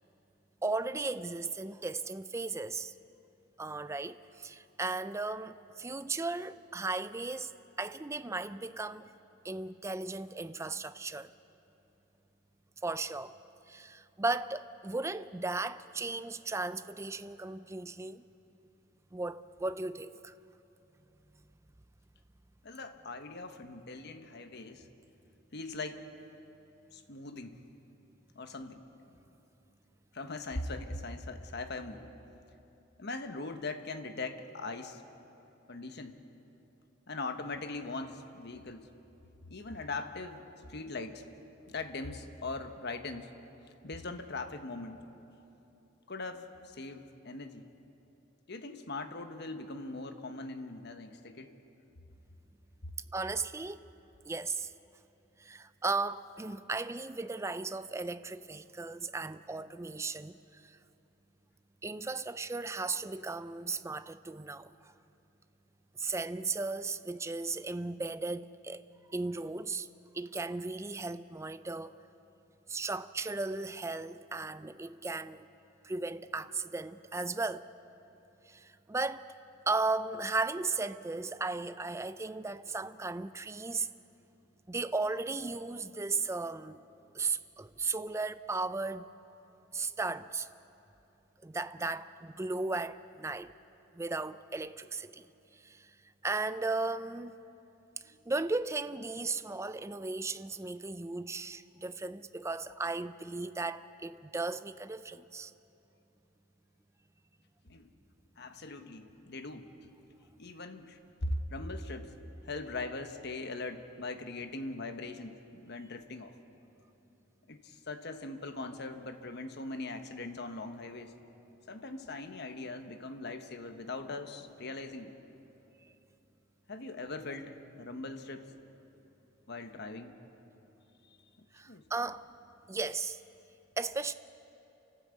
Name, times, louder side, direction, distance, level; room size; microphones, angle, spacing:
voice 1, 0.6-2.9 3.6-9.1 9.4-11.3 12.8-13.3 13.7-18.3 19.1-20.3 53.1-53.9 54.3-54.7 55.4-60.7 61.8-64.9 66.0-68.8 69.1-69.9 70.1-71.9 72.7-75.5 75.8-77.7 78.5-79.3 79.7-83.9 84.7-86.8 87.1-89.1 89.7-90.5 91.4-93.5 93.9-95.3 95.6-95.9 96.2-97.3 98.0-105.5 131.5-132.3 132.7-133.2 133.8-134.1, right 3 dB, 15° right, 0.4 m, -36 dB
voice 2, 22.6-24.9 25.5-26.0 26.9-27.6 28.3-28.8 30.1-32.2 33.0-35.0 35.7-36.2 37.1-38.9 39.5-41.2 41.7-43.3 43.8-45.0 46.1-47.6 48.5-51.5 107.6-107.9 108.4-109.7 110.4-112.1 112.4-116.3 117.5-121.1 121.7-125.2 126.7-128.5 129.5-130.2 131.1-131.2 131.7-132.1, left 2 dB, 55° left, 1.2 m, -40 dB
29.0 x 13.0 x 8.3 m
head